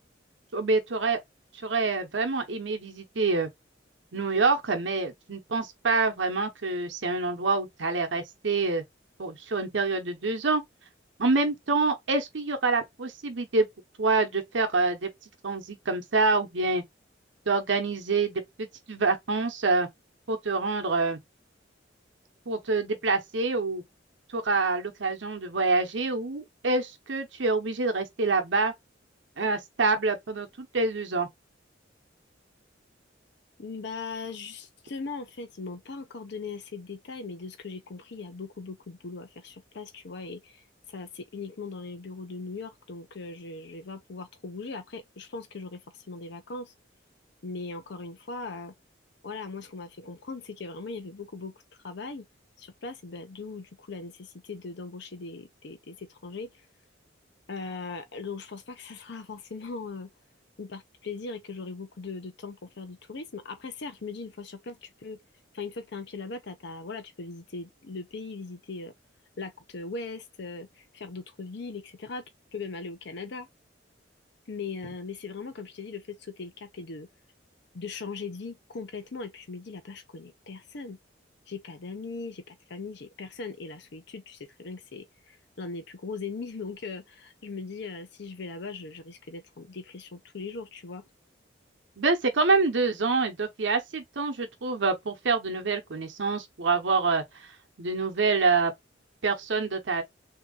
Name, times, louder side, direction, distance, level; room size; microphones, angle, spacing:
voice 1, 0.5-1.2 1.6-3.5 4.1-8.8 9.2-10.6 11.2-13.7 14.0-15.1 15.4-16.8 17.5-19.9 20.3-21.2 22.5-23.8 24.3-28.7 29.4-31.3 92.0-97.5 97.8-98.7 99.2-100.0, right 3 dB, 75° right, 0.8 m, -26 dB
voice 2, 33.6-46.7 47.4-48.7 49.2-51.5 51.8-52.2 52.6-56.7 57.5-60.1 60.6-65.2 65.5-68.9 69.4-72.2 72.5-73.5 74.5-77.1 77.7-81.0 81.5-91.0, left 4 dB, 65° left, 0.7 m, -39 dB
3.5 x 2.8 x 3.8 m
head